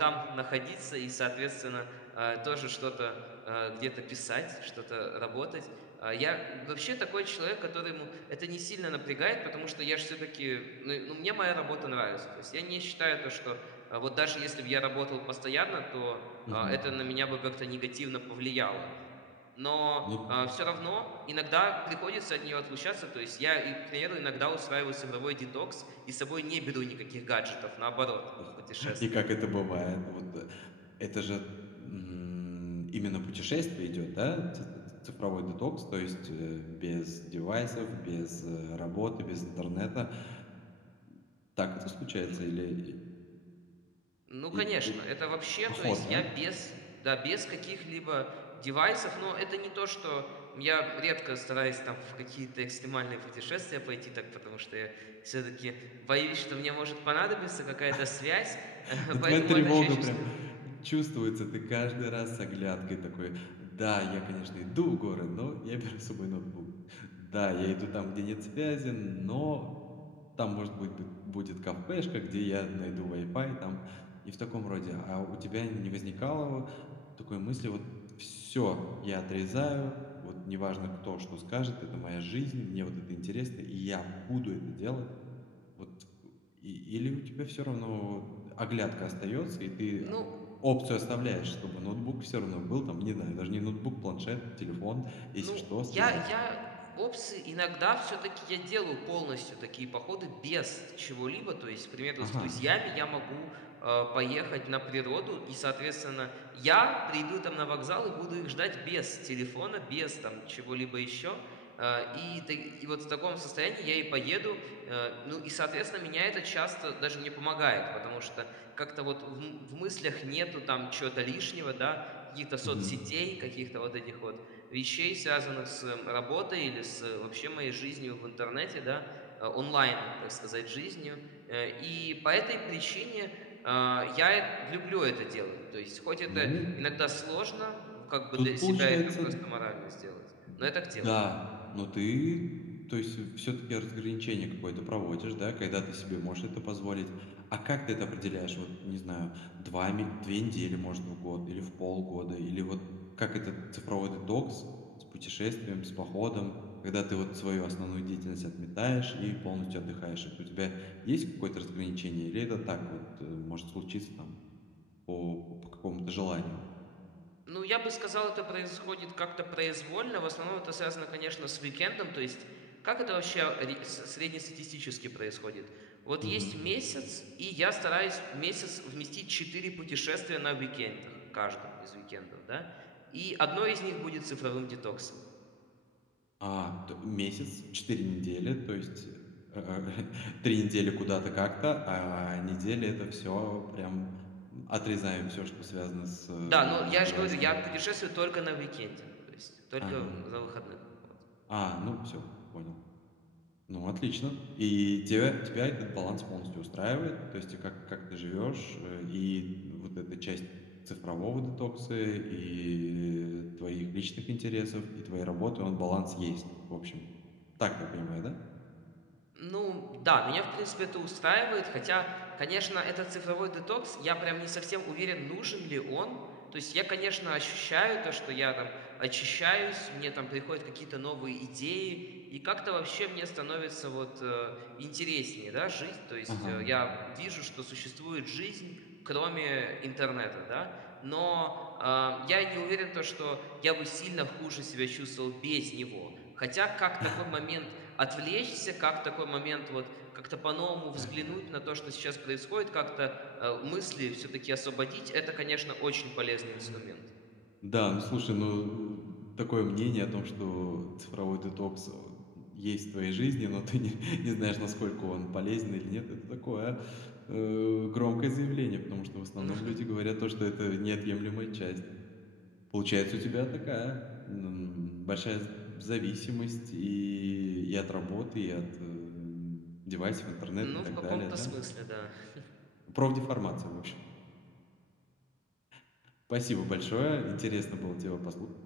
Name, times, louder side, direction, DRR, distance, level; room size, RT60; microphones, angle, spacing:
voice 1, 0.0-1.8 2.2-3.1 3.5-5.6 6.0-13.6 13.9-16.2 16.5-18.9 19.6-20.0 20.3-28.2 28.7-29.0 42.3-42.4 44.3-46.7 47.0-50.2 50.5-59.9 90.0-90.3 95.4-95.6 95.9-96.6 97.0-122.0 122.3-129.0 129.4-131.2 131.5-136.5 136.8-139.0 139.4-140.2 140.6-141.1 167.5-172.4 172.8-182.6 183.1-185.1 196.4-199.0 199.4-200.8 219.4-226.2 226.5-232.0 232.3-234.5 234.8-238.7 239.1-240.7 241.0-246.1 246.4-249.8 250.1-253.1 253.4-257.0 269.4-269.7 280.6-282.3, right 6 dB, 80° right, 10 dB, 0.4 m, -34 dB
voice 2, 16.5-16.8 20.0-20.2 28.4-28.5 28.8-30.7 31.0-31.4 31.8-34.7 35.0-40.4 41.6-43.0 44.5-45.0 45.7-46.3 57.9-58.0 58.8-69.7 70.4-76.8 77.3-77.8 78.2-85.1 85.8-85.9 86.6-90.1 90.6-96.2 102.2-102.6 122.6-122.9 136.3-136.7 138.4-139.4 140.5-140.6 140.9-141.4 141.7-142.4 142.7-152.8 153.2-154.6 155.1-156.6 156.8-164.4 165.1-165.4 165.8-166.6 176.2-176.5 186.4-189.1 189.5-194.1 194.5-197.5 199.8-200.2 201.5-202.3 202.5-202.8 203.7-210.4 210.9-216.4 216.7-217.1 217.6-218.3 236.3-236.6 247.0-247.2 251.0-251.4 256.5-256.8 257.6-271.8 272.7-274.0 274.3-281.5 282.9-283.9 285.7-285.8 286.3-288.5, left 3 dB, 35° left, 9 dB, 0.3 m, -35 dB
9.5 x 8.7 x 2.7 m, 2.5 s
head